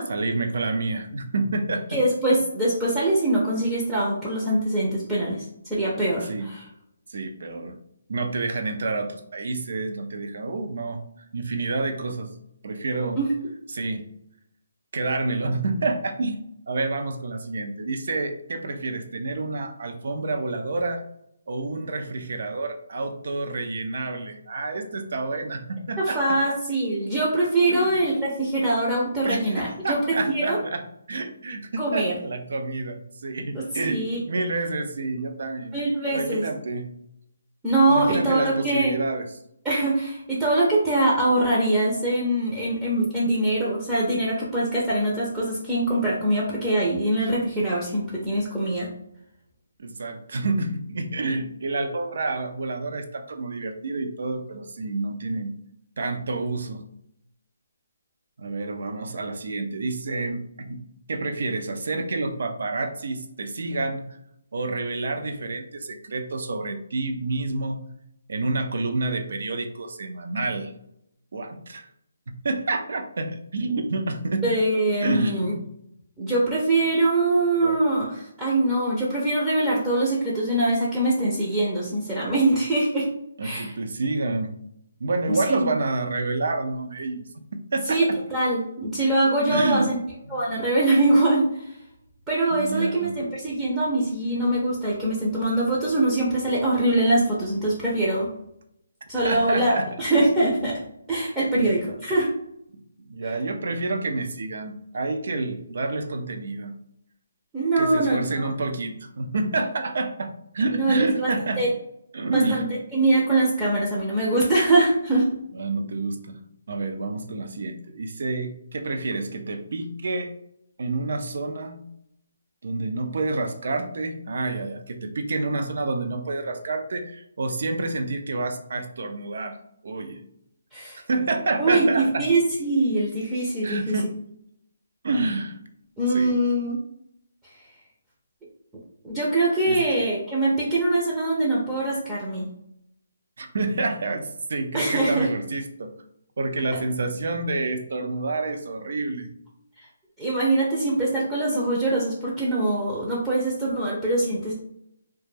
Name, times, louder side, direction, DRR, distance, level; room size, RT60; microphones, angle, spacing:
voice 1, 0.1-2.0 6.3-6.5 7.1-7.8 8.1-11.0 11.3-12.3 12.6-13.2 13.7-14.0 14.9-21.0 21.5-26.4 27.7-27.9 29.2-36.9 37.9-39.3 49.8-55.5 56.0-56.9 58.4-60.8 61.1-64.1 64.5-67.8 68.3-70.7 71.3-71.9 72.3-74.5 75.0-75.6 77.6-77.8 83.4-84.6 85.0-87.2 87.7-88.2 89.5-89.9 90.3-90.4 92.5-93.2 99.2-99.9 101.5-101.8 103.1-106.7 107.8-111.6 112.1-112.7 115.5-116.4 116.7-120.3 120.8-121.8 122.6-129.6 129.8-130.2 131.1-132.3 133.6-134.1 135.0-135.6 136.1-136.4 139.7-139.8 143.4-145.9 146.4-149.3, right 3 dB, 60° right, 6 dB, 0.4 m, -28 dB
voice 2, 1.9-5.4 5.7-6.6 13.2-13.3 26.0-30.6 31.8-32.2 33.9-34.2 35.7-36.5 37.6-39.0 39.6-48.9 74.4-75.5 76.2-83.1 83.4-83.7 85.3-85.7 87.9-89.9 90.3-91.5 92.3-98.3 99.1-100.7 101.1-101.8 102.1-102.3 103.2-103.3 107.5-108.5 110.7-111.7 112.3-112.6 112.9-115.2 130.7-131.0 131.6-133.9 136.0-136.8 139.0-142.5 144.7-145.3 150.2-154.5, right 2 dB, 10° right, -7 dB, 0.5 m, -23 dB
2.1 x 2.1 x 3.2 m, 0.75 s
hypercardioid pair, 160°, 0 cm